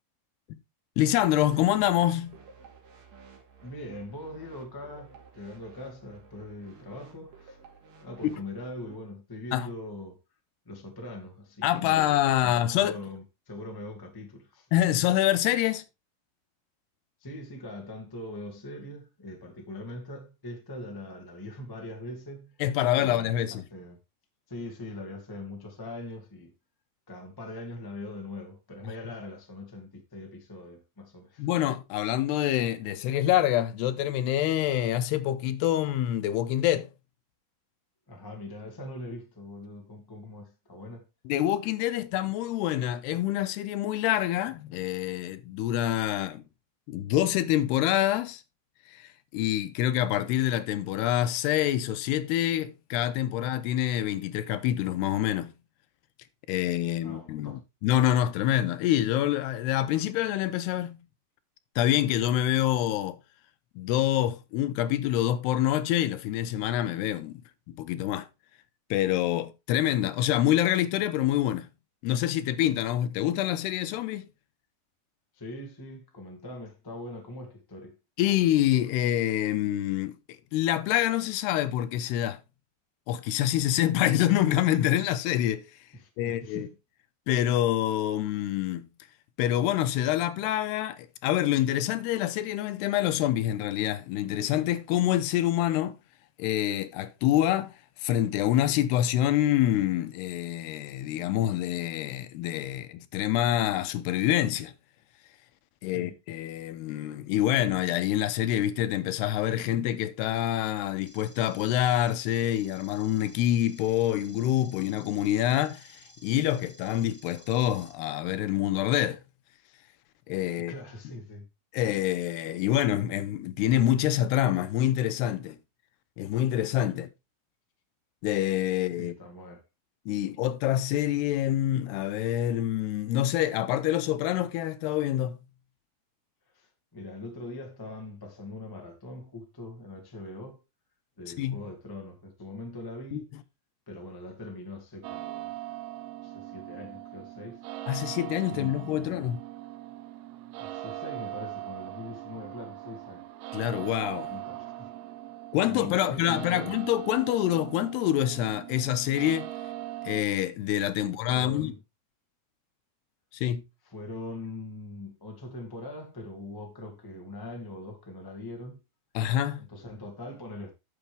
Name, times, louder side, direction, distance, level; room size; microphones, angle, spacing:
voice 1, 1.0-2.4 8.2-8.3 9.5-9.7 11.6-13.0 14.7-15.8 22.6-23.7 31.4-36.9 41.3-46.4 46.9-48.4 48.9-55.5 56.5-61.0 61.8-63.2 63.8-67.4 67.7-68.3 68.9-71.7 72.0-74.3 78.2-82.4 83.1-85.7 86.2-86.7 87.3-88.9 89.4-96.0 96.4-97.7 98.0-104.7 105.8-119.2 120.3-120.7 121.7-125.6 126.2-127.1 128.2-129.1 130.1-135.4 141.4-141.6 143.1-143.2 147.9-149.4 153.5-154.3 155.5-159.5 160.0-161.7 163.3-163.6 169.2-169.7, left 12 dB, 80° left, 2.7 m, -26 dB
sound 1, 1.0-9.0, right 5 dB, 45° right, 2.9 m, -53 dB
voice 2, 3.6-7.6 8.0-10.2 10.6-14.7 17.2-22.6 23.0-24.0 24.5-26.5 27.1-31.5 38.1-41.1 57.0-57.6 75.3-77.9 85.9-86.7 105.8-106.1 120.7-121.4 128.9-129.6 136.5-140.6 141.2-143.3 143.9-145.5 146.2-147.6 148.5-149.3 150.6-153.2 154.3-154.9 155.6-156.7 161.0-161.8 163.8-168.8 169.7-170.7, left 2 dB, 30° left, 0.4 m, -42 dB
sound 2, 111.1-117.9, equal, 5° right, 2.5 m, -55 dB
sound 3, 145.0-160.2, right 15 dB, 90° right, 3.0 m, -40 dB
11.0 x 7.1 x 3.4 m
omnidirectional pair, 4.9 m